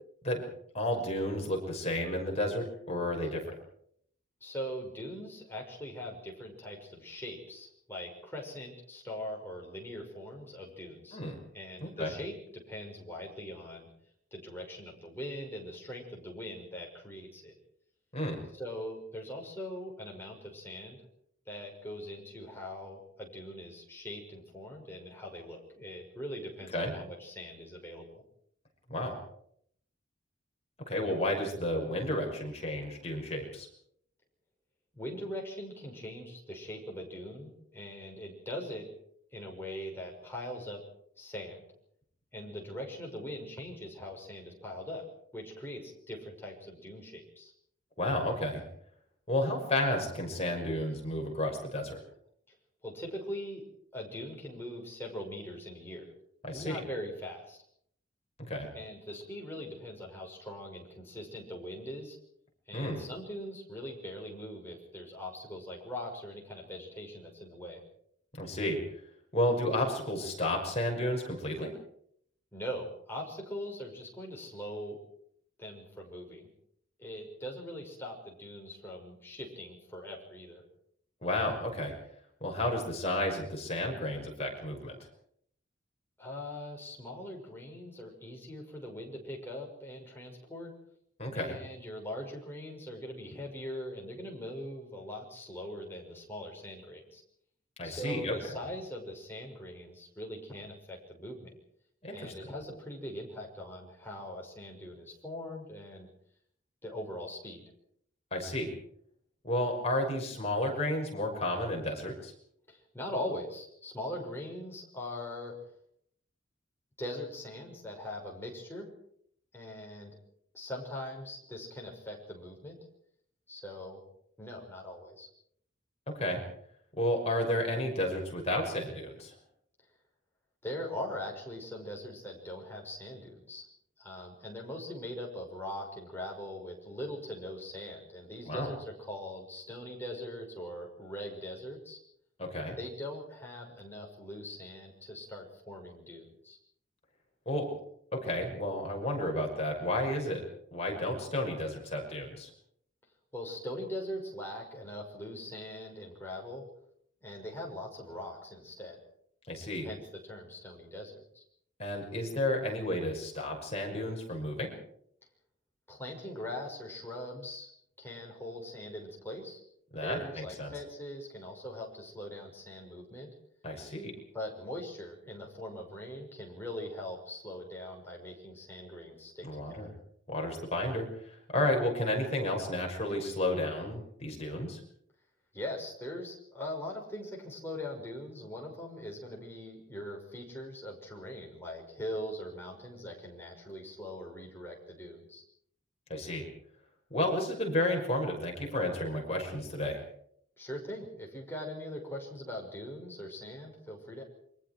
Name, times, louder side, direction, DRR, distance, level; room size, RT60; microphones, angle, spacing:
voice 1, 0.7-3.5 11.1-11.3 11.8-12.1 18.1-18.4 26.7-26.9 28.9-29.1 30.9-33.7 48.0-48.6 49.3-52.0 56.4-56.8 58.4-58.7 62.7-63.0 68.4-68.8 69.3-71.7 81.2-81.9 82.4-85.0 91.2-91.6 97.8-98.3 102.0-102.3 108.3-108.7 109.4-112.3 126.1-126.4 127.0-129.3 138.5-138.7 142.4-142.8 147.5-147.7 148.1-150.4 150.7-152.5 159.5-159.9 161.8-164.7 169.9-170.7 173.6-174.1 179.4-179.9 180.3-184.8 196.1-196.5 197.1-200.0, left 1 dB, 35° left, 1 dB, 6.1 m, -32 dB
voice 2, 4.4-11.2 11.5-13.9 14.3-17.6 18.5-21.0 21.5-28.2 34.9-38.9 39.3-40.8 41.2-41.7 42.3-45.1 45.3-47.5 52.8-53.6 53.9-56.1 56.5-57.6 58.7-62.2 62.7-67.8 72.5-75.0 75.6-76.5 77.0-80.6 86.2-90.7 91.3-97.2 97.8-101.6 102.1-106.1 106.8-107.6 112.7-115.6 117.0-118.9 119.5-120.1 120.5-122.8 123.5-124.0 124.4-125.3 130.6-133.6 134.0-142.0 142.8-146.6 153.3-156.7 157.2-159.0 159.8-161.4 165.9-167.7 168.0-169.6 170.0-173.3 174.3-179.8 181.5-181.8 185.5-195.4 200.6-204.2, left 1 dB, 10° left, -1 dB, 6.2 m, -41 dB
28.5 x 24.5 x 4.7 m, 0.67 s
head